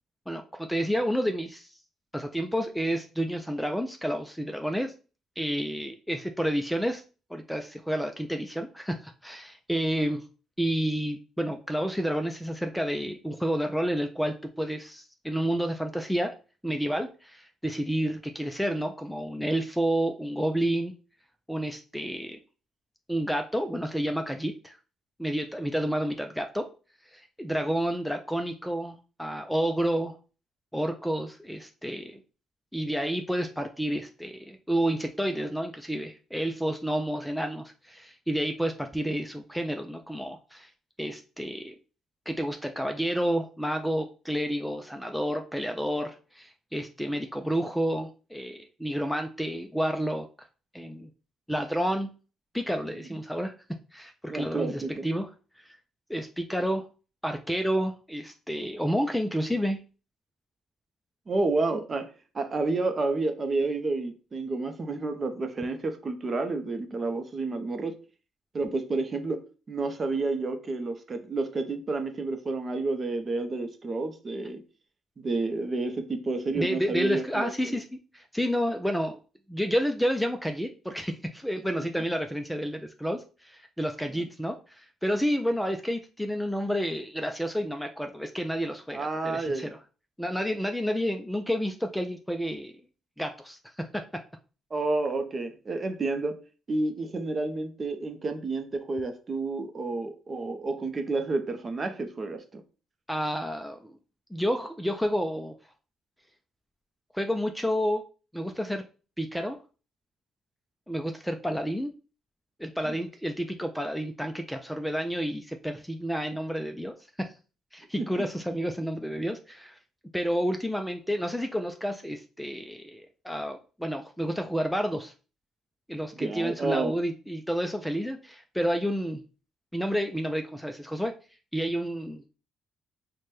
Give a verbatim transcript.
Bueno, como te decía, uno de mis pasatiempos es Dungeons and Dragons, Calabozos y Dragones. Eh, ese por ediciones. Ahorita se juega la quinta edición. Eh, y bueno, Calabozos y Dragones es acerca de un juego de rol en el cual tú puedes, en un mundo de fantasía medieval, decidir qué quieres ser, ¿no? Como un elfo, un goblin, un este, un gato, bueno, se llama Khajiit, medio, mitad humano, mitad gato, dragón, dracónico, ah, ogro, orcos, este, y de ahí puedes partir, este, o insectoides, ¿no? Inclusive, elfos, gnomos, enanos, y de ahí puedes partir de subgéneros, ¿no? Como, este, ¿qué te gusta? Caballero, mago, clérigo, sanador, peleador, este, médico brujo, eh, nigromante, warlock, em, ladrón, pícaro le decimos ahora, porque el ladrón es Ladrón, sí, sí. despectivo, es pícaro, arquero, este, o monje inclusive. Oh, wow. Ah, ah, había, había, había oído y tengo más o menos las referencias culturales del Calabozos y Mazmorros, pero pues, por ejemplo, no sabía yo que los, ca- los Khajiit para mí siempre fueron algo de, de Elder Scrolls, de, de, de ese tipo de series. De, No de, de sabía yo ah, que... sí, sí, sí. Sí, no, bueno, yo, yo les, yo les llamo Khajiit porque, fue- bueno, sí, también la referencia del Elder Scrolls, de los Khajiits, ¿no? Pero sí, bueno, es que tienen un nombre gracioso y no me acuerdo, es que nadie los juega, te seré Ah, ya, ya. sincero. Na- nadie, nadie, nadie, nunca he visto que alguien juegue gatos. Oh, ok, e- entiendo. Y, y generalmente, ¿en qué ambiente juegas tú o, o, o con qué clase de personajes juegas tú? Ah, yo, yo juego, juego mucho, me gusta ser pícaro, me gusta ser paladín, el paladín, el típico paladín tanque que absorbe daño y se persigna en nombre de Dios y cura a sus amigos en nombre de Dios. Pero últimamente, no sé si conozcas, este, ah, bueno, me gusta jugar bardos, y los que Ya, tienen su laúd oh, y, y todo eso felices, pero hay un, mi nombre, mi nombre, como sabes, es Josué, y hay un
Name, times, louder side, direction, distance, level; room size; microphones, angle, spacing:
voice 1, 0.3-1.7 2.1-4.9 5.4-7.0 7.3-10.2 10.6-16.3 16.6-20.9 21.5-22.4 23.1-24.8 25.2-26.7 27.1-30.2 30.7-32.2 32.7-40.7 41.0-41.7 42.3-50.3 50.7-51.1 51.5-52.1 52.5-53.5 53.9-55.3 55.6-55.8 56.1-56.9 57.2-59.8 76.5-77.8 78.1-79.2 79.5-89.8 90.2-92.7 93.2-94.0 103.1-104.0 104.3-105.5 107.1-108.0 108.3-108.8 109.2-109.6 110.9-111.9 112.6-117.3 117.7-119.8 120.1-125.1 125.9-129.2 129.7-131.1 131.5-132.3, equal, ahead, 0.3 m, -30 dB
voice 2, 54.3-55.1 61.3-62.1 62.3-68.0 68.5-69.4 69.7-74.6 75.2-77.5 84.1-84.2 88.9-89.7 94.7-96.3 96.7-102.6 112.8-112.9 118.0-118.1 126.2-127.0, right 3 dB, 35° right, 0.6 m, -30 dB
4.2 x 2.2 x 3.2 m
cardioid pair, 100°, 0 cm